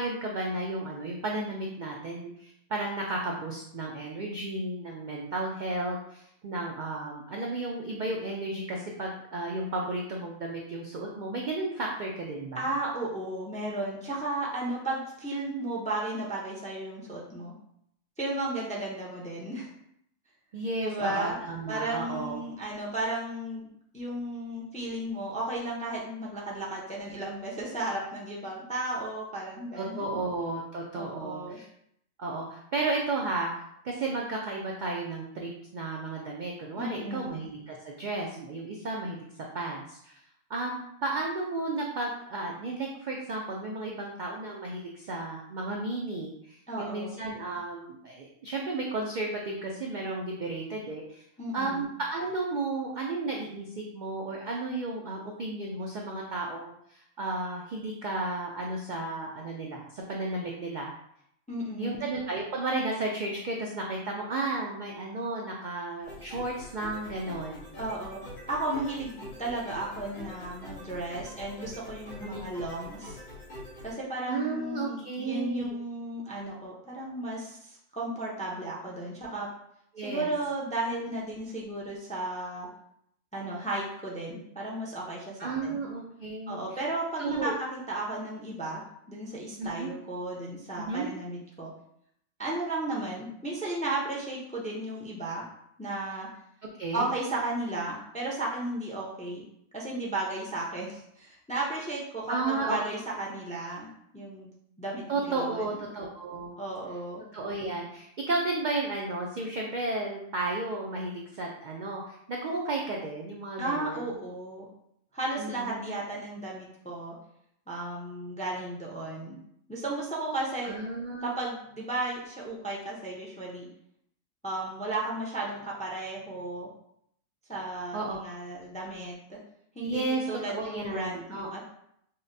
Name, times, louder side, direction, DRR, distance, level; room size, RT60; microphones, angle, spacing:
voice 1, 0.0-12.7 20.5-22.4 29.8-31.7 32.2-33.5 33.8-39.2 39.5-40.1 40.5-51.2 51.5-60.9 61.8-67.7 72.2-72.4 74.3-75.7 79.9-80.3 85.4-86.6 87.2-87.5 89.6-89.9 90.8-91.1 96.8-97.1 102.3-102.8 105.1-106.6 107.3-114.0 115.4-116.0 120.6-121.4 127.9-128.2 129.8-131.6, right 2 dB, 65° right, -1 dB, 0.4 m, -33 dB
voice 2, 12.6-17.5 18.2-19.7 20.8-21.4 21.7-23.7 23.9-30.2 30.9-31.6 36.8-37.4 46.7-47.2 51.4-51.8 61.5-62.0 67.8-68.2 68.5-73.2 73.8-79.5 80.0-82.7 83.3-85.8 86.5-91.7 92.4-95.4 95.8-96.3 96.9-99.4 99.7-103.9 104.1-104.5 104.8-105.9 106.6-107.2 113.6-114.7 115.1-117.2 117.7-119.4 119.7-120.7 121.2-123.7 124.4-126.7 127.5-129.4 129.7-131.6, right 2 dB, 10° left, -3 dB, 0.4 m, -34 dB
sound 1, 66.0-73.9, left 1 dB, 85° left, 1.9 m, -44 dB
5.5 x 2.1 x 2.6 m, 0.73 s
omnidirectional pair, 1.3 m